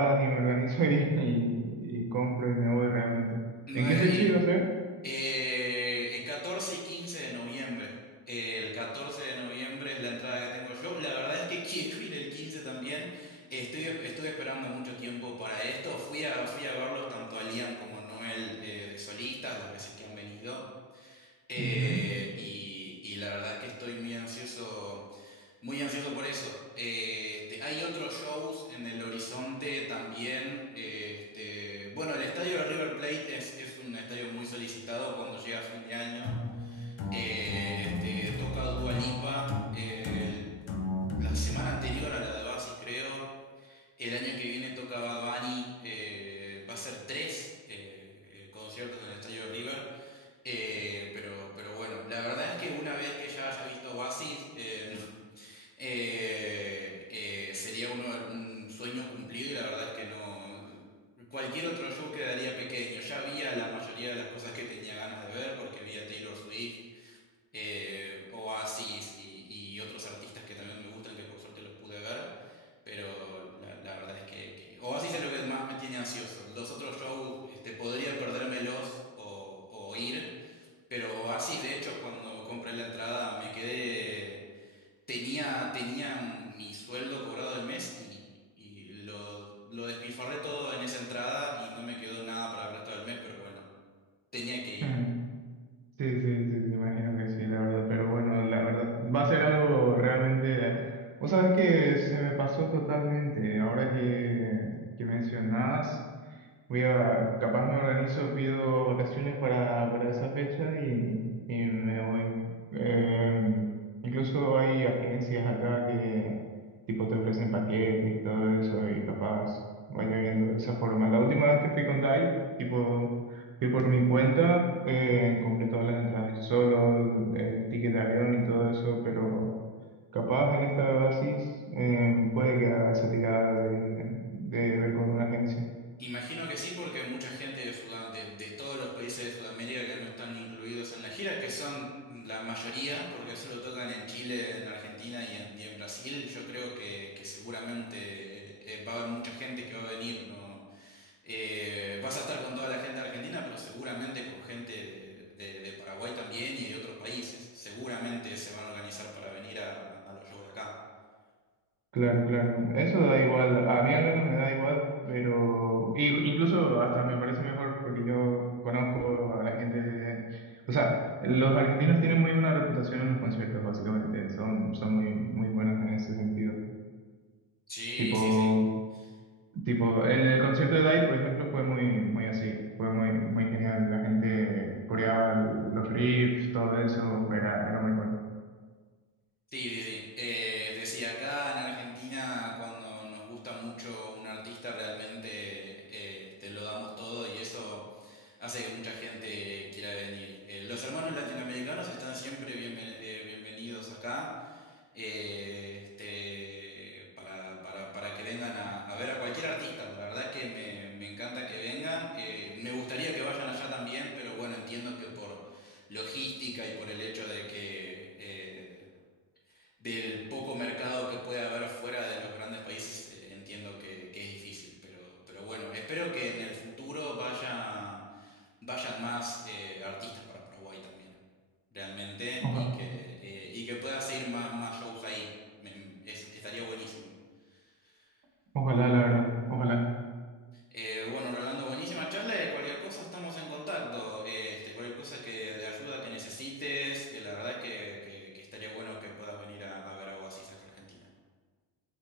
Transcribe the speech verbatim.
y me organizo y, y, y compro y me voy realmente. ¿En No qué es fecha el, iba a ser? eh, el catorce y quince de noviembre. El catorce de noviembre es la entrada que tengo yo. La verdad es que quiero ir el quince también. Estoy, estuve esperando mucho tiempo para esto. Fui a, fui a verlos tanto a Liam como a Noel eh, de solistas, las veces que han venido. Ujú. Eh, y, y la verdad es que estoy muy ansioso, muy ansioso por eso. Eh, este, hay otros shows en el horizonte también. Eh, este, bueno, el estadio de River Plate es, es un estadio muy solicitado cuando llega a fin de año. Eh, este, toca Dua Lipa eh, el- la semana anterior a la de Oasis, creo. El año que viene toca Bad Bunny. Eh, va a ser tres eh, eh, conciertos en el estadio de River. Eh, pero, pero bueno, la verdad es que una vez que ya haya visto Oasis, eh, eh, eh, sería uno, un sueño cumplido y la verdad es que no. Cualquier otro show quedaría pequeño. Ya había la mayoría de las cosas que tenía ganas de ver porque vi a Taylor Swift, eh, Oasis y, y otros artistas que también me gustan que por suerte los pude ver. Pero la, la verdad es que, que Oasis es lo que más me tiene ansioso. Los otros shows este, podría perdérmelos o, o ir. Pero Oasis, de hecho, cuando compré la entrada me quedé. Tenía, tenía mi sueldo cobrado del mes y, y lo, lo despilfarré todo en esa entrada y no me quedó nada para el resto del mes, pero bueno, tenía que ir. Mm. Sí, sí, sí, me imagino que sí, la verdad, pero bueno, la verdad, va a ser algo realmente, vos sabés que se me pasó totalmente, ahora que, que mencionás, voy a, capaz me organizo, pido vacaciones para, para esa fecha y, y me voy. Eh, incluso hay agencias acá que tipo te ofrecen paquetes y todo eso y capaz vaya viendo de esa forma. La última vez que fui con Dive, tipo, fui por mi cuenta, eh, compré todas las entradas yo solo, el, el ticket de avión y todo eso, pero capaz en esta de Oasis eh, puede que haga esa tirada de, de ver con una agencia. Imagino que sí, porque mucha gente de, Sudam- de, de todos los países de Sudamérica que no están incluidos en la gira, que son la mayoría, porque solo tocan en Chile, en Argentina y en, y en Brasil, yo creo que, que seguramente eh, va a haber mucha gente que va a venir, ¿no? Eh, vas a estar con toda la gente de Argentina, pero seguramente con gente de, de- de Paraguay también y de otros países. Seguramente se van a organizar para venir a, a los shows de acá. Claro, claro. Eso da igual. A mí al menos me da igual, pero y- incluso hasta me parece mejor porque yo conozco a la gente de... O sea, los argentinos tienen muy buena reputación en los conciertos, básicamente. Son, son muy, muy buenos en ese sentido. Sí, sí, sí. Tipo, tipo, el, el concierto de Dai, por ejemplo, fue muy, muy así. Fue muy, muy genial. La gente coreaba los riffs, todo eso. Era, era muy bueno. Sí, sí, sí. Eh, decía, acá en Argentina, cuando nos gusta mucho un artista, realmente eh, te lo damos todo y eso hace que mucha gente quiera venir. Eh, los hermanos latinoamericanos están siempre bienven- eh, bienvenidos acá, eh, este, para, para, para que vengan a, a ver a cualquier artista. La verdad es que me, me encanta que vengan. Eh, me gustaría que vayan allá también, pero bueno, entiendo que por logística y por el hecho de que... eh, del poco mercado que puede haber fuera de los grandes países, eh, entiendo que, que es difícil, pero, pero bueno, espero que en el futuro vaya, vayan más eh, artistas para Paraguay también, realmente, y Oja- que, eh, y que pueda seguir más, más shows ahí. Me- es- estaría buenísimo. Ojalá, la verdad. Ojalá. Eh, bueno, Rolando, buenísima charla y cualquier cosa estamos en contacto. Eh, Este, cualquier cosa que de ayuda que necesites, eh, la verdad es que, que, que estaría bueno que puedas venir a, a ver a Oasis acá a Argentina.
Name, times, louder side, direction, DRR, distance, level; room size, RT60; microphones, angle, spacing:
voice 1, 0.0-3.4 3.7-4.6 21.6-22.0 94.8-95.1 96.0-106.0 106.7-111.2 111.5-112.3 112.7-113.7 114.0-116.4 116.9-119.6 119.9-122.3 122.6-129.5 130.1-135.5 161.9-176.6 178.0-178.7 179.5-188.2 232.4-232.7 238.5-239.9, right 2 dB, 50° right, 2 dB, 0.6 m, -28 dB
voice 2, 3.7-4.3 5.0-8.0 8.3-20.6 20.9-40.5 41.2-43.3 43.6-55.1 55.4-60.8 61.2-67.2 67.5-88.2 88.6-93.6 94.3-94.9 136.0-160.7 177.7-178.5 189.5-218.9 219.6-231.1 231.7-235.3 235.6-237.1 240.7-251.0, equal, 20° left, -2 dB, 0.5 m, -38 dB
sound 1, 36.2-42.1, left 1 dB, 70° left, 0.6 m, -34 dB
3.0 x 2.8 x 3.4 m, 1.5 s
cardioid pair, 100°, 47 cm